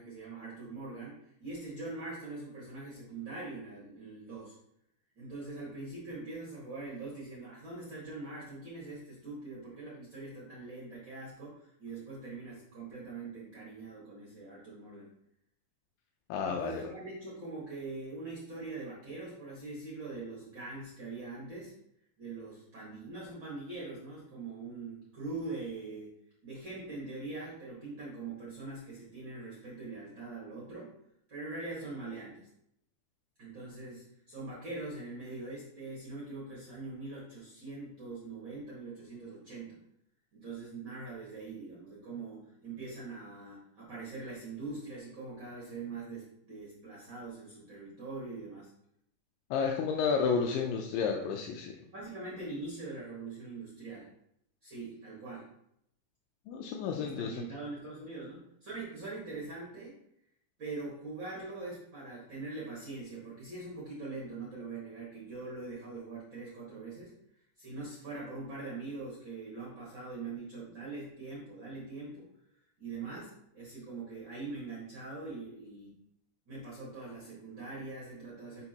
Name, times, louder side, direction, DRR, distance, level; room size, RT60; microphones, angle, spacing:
voice 1, 0.0-4.5 5.1-15.1 16.4-21.7 22.2-26.1 26.4-30.9 31.3-32.5 33.4-39.8 40.3-48.7 51.9-54.1 54.6-55.5 56.9-60.0 60.6-67.1 67.6-72.3 72.8-76.0 76.5-78.7, right 3 dB, 45° right, -5 dB, 1.7 m, -43 dB
voice 2, 16.3-16.8 49.5-51.7 56.5-57.4, left 5 dB, 80° left, 2 dB, 2.1 m, -31 dB
9.6 x 4.4 x 2.9 m, 0.76 s
omnidirectional pair, 4.4 m